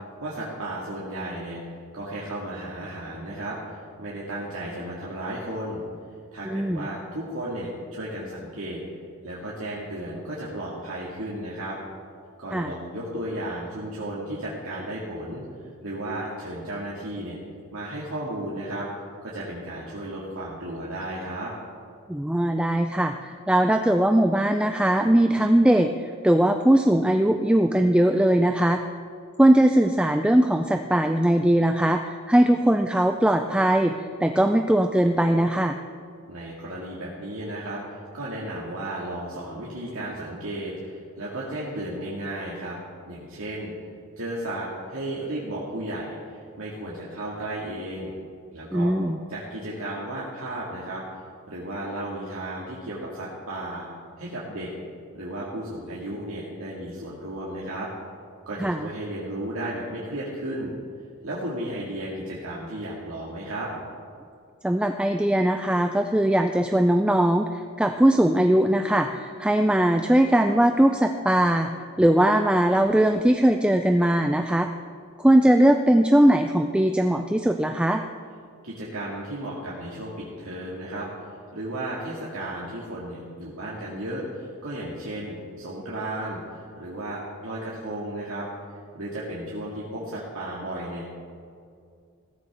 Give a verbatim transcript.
ว่าสัตว์ป่าส่วนใหญ่เนี่ยก็แค่เข้ามาหาอาหารนะครับไม่ได้ตั้งใจจะมาทำร้ายคนถ้าเกิดว่าทุกคนเนี่ยช่วยกันสังเกตแล้วก็แจ้งเตือนก็จะปลอดภัยขึ้นนะครับก่อนลองยกตัวอย่างชุมชนที่จัดการได้ผลหรือว่าเชิญเจ้าหน้าที่เนี่ยมาให้ข้อมูลนะครับก็จะเป็นการช่วยลดความกลัวได้ครับอ๋อได้ค่ะแล้วถ้าเกิดว่าหมู่บ้านนะคะมีทั้งเด็กหรือว่าผู้สูงอายุอยู่กันเยอะเลยนะคะควรจะสื่อสารเรื่องของสัตว์ป่ายังไงดีล่ะคะให้ทุกคนเขาปลอดภัยแต่ก็ไม่กลัวเกินไปนะคะในกรณีแบบนี้นะครับก็แนะนำว่าลองสอนวิธีการสังเกตแล้วก็แจ้งเตือนง่ายๆครับอย่างเช่นเจอสัตว์ให้รีบบอกผู้ใหญ่ไม่ควรจะเข้าใกล้เองแล้วก็อืมจัดกิจกรรมวาดภาพนะครับหรือว่าเล่านิทานที่เกี่ยวกับสัตว์ป่าให้กับเด็กหรือว่าผู้สูงอายุเนี่ยได้มีส่วนร่วมนะครับก็จะช่วยค่ะให้เรียนรู้ได้แบบไม่เครียดขึ้นแล้วคุณมีไอเดียกิจกรรมที่อยากลองไหมครับ สำหรับไอเดียนะคะก็คืออยากจะชวนน้องๆกับผู้สูงอายุนะคะให้มาช่วยกันวาดรูปสัตว์ป่าหรือว่ามาเล่าเรื่องที่เคยเจอกันมานะคะควรจะเลือกเป็นช่วงไหนของปีจะเหมาะที่สุดล่ะคะกิจกรรมที่เหมาะกับในช่วงปิดเทอมนะครับหรือว่าเทศกาลที่คนเนี่ยอยู่บ้านกันเยอะก็อย่างเช่นสงกรานต์หรือว่าลอยกระทงนะครับหรือจะเป็นช่วงที่พบสัตว์ป่าบ่อยเนี่ย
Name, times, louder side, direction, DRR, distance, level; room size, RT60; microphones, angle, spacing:
voice 1, 0.2-1.6 1.9-5.8 6.3-8.8 9.2-11.8 12.4-15.4 15.8-17.4 17.7-18.9 19.2-21.5 36.3-42.8 43.1-43.7 44.2-48.1 48.5-48.9 49.3-51.0 51.5-53.9 54.2-54.7 55.1-57.9 58.5-60.7 61.2-63.7 78.6-81.1 81.5-88.5 88.9-91.2, right 1 dB, 90° right, -6 dB, 2.0 m, -34 dB
voice 2, 6.4-6.8 12.5-12.7 22.1-28.8 29.4-34.0 34.2-35.8 48.7-49.2 58.6-58.8 64.6-67.5 67.8-71.7 72.0-74.7 75.2-78.0, right 1 dB, 5° right, 6 dB, 0.4 m, -20 dB
15.5 x 13.5 x 3.6 m, 2.3 s
head